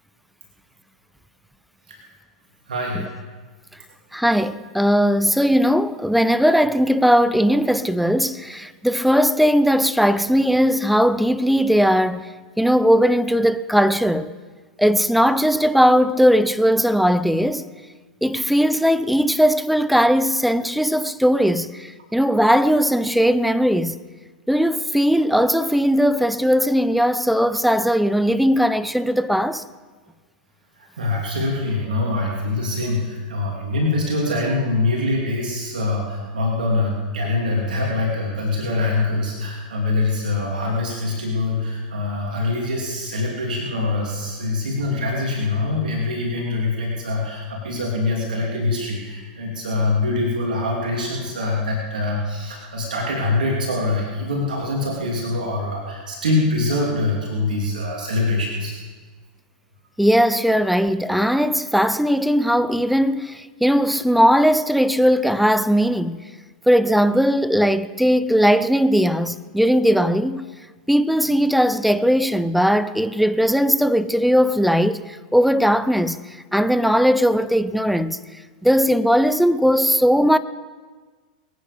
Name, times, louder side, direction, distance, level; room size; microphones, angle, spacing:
voice 1, 2.7-3.1 30.8-58.7, left 2 dB, 85° right, 3.0 m, -24 dB
voice 2, 4.1-12.2 12.6-14.3 14.8-17.6 18.2-24.0 24.5-29.6 60.0-66.2 66.7-70.4 70.9-76.2 76.5-78.2 78.6-80.4, equal, ahead, 0.7 m, -18 dB
24.0 x 9.5 x 5.2 m
hypercardioid pair, 100°, 4 cm